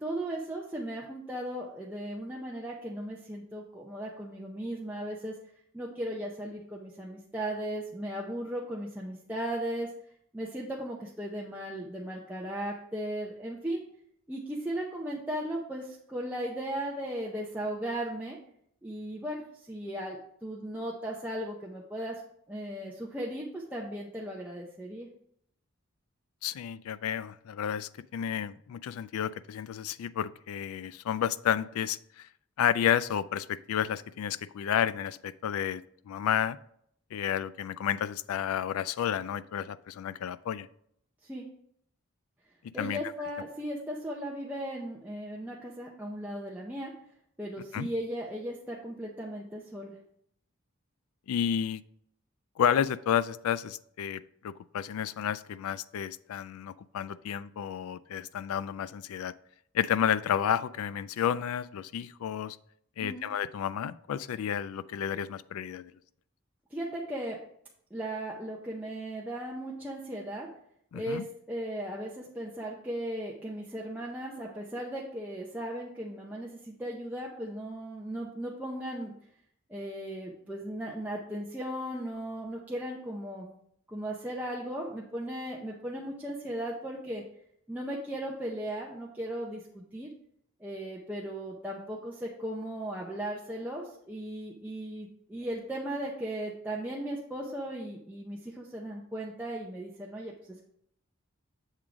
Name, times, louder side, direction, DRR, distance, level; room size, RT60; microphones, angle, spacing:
voice 1, 0.0-5.3 5.7-9.9 10.3-13.8 14.3-18.4 18.8-22.2 22.5-25.1 41.2-41.4 42.7-46.9 47.4-50.0 63.0-63.3 66.7-67.4 67.9-70.5 70.9-71.2 71.5-79.1 79.7-83.6 83.9-87.2 87.7-90.1 90.6-100.3, right 1 dB, 10° right, -4 dB, 0.6 m, -37 dB
voice 2, 26.4-32.3 32.6-36.6 37.1-40.7 42.6-43.0 47.7-47.9 51.3-51.8 52.6-59.3 59.7-62.6 63.0-65.9 70.9-71.2, left 9 dB, 85° left, 17 dB, 0.3 m, -31 dB
7.4 x 3.6 x 4.9 m, 0.69 s
head